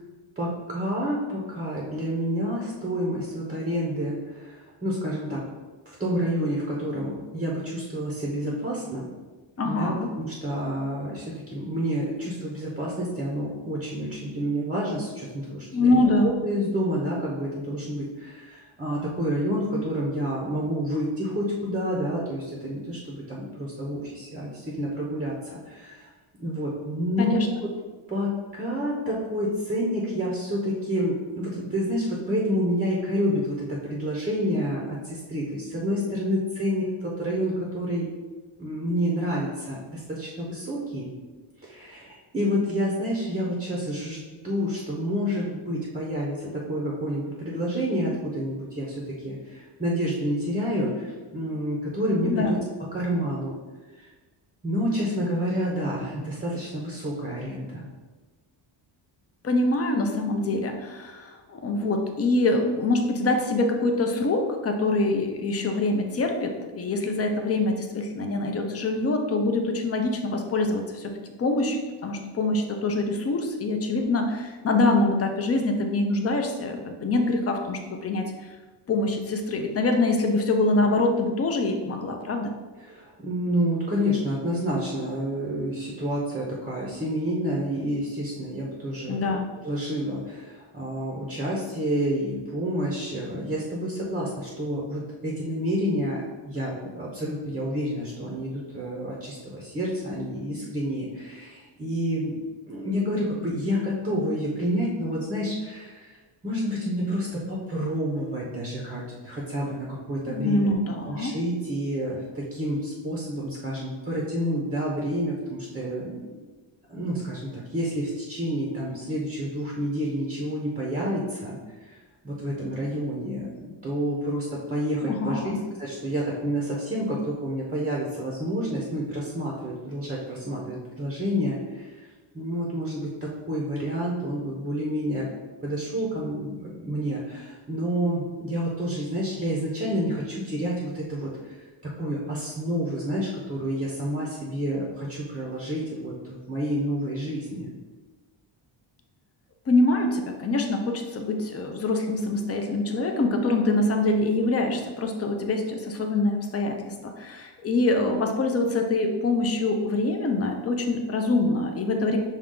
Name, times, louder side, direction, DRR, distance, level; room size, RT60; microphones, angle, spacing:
voice 1, 0.4-5.5 5.9-9.1 9.6-26.1 26.4-27.7 28.1-38.1 38.6-41.1 41.6-53.5 53.9-54.1 54.6-57.9 82.8-89.2 89.6-102.4 102.7-106.2 106.4-110.7 111.0-116.5 116.9-121.6 121.9-122.0 122.2-125.5 125.8-132.1 132.3-135.3 135.6-141.6 141.8-147.7, equal, 15° right, -3 dB, 0.6 m, -29 dB
voice 2, 9.6-10.1 15.7-16.3 27.2-27.5 52.2-52.5 59.4-78.5 78.9-82.5 89.1-89.5 110.3-111.3 125.0-125.6 149.7-162.2, left 2 dB, 30° left, 4 dB, 0.5 m, -25 dB
6.3 x 2.3 x 3.7 m, 1.3 s
wide cardioid pair, 155°, 49 cm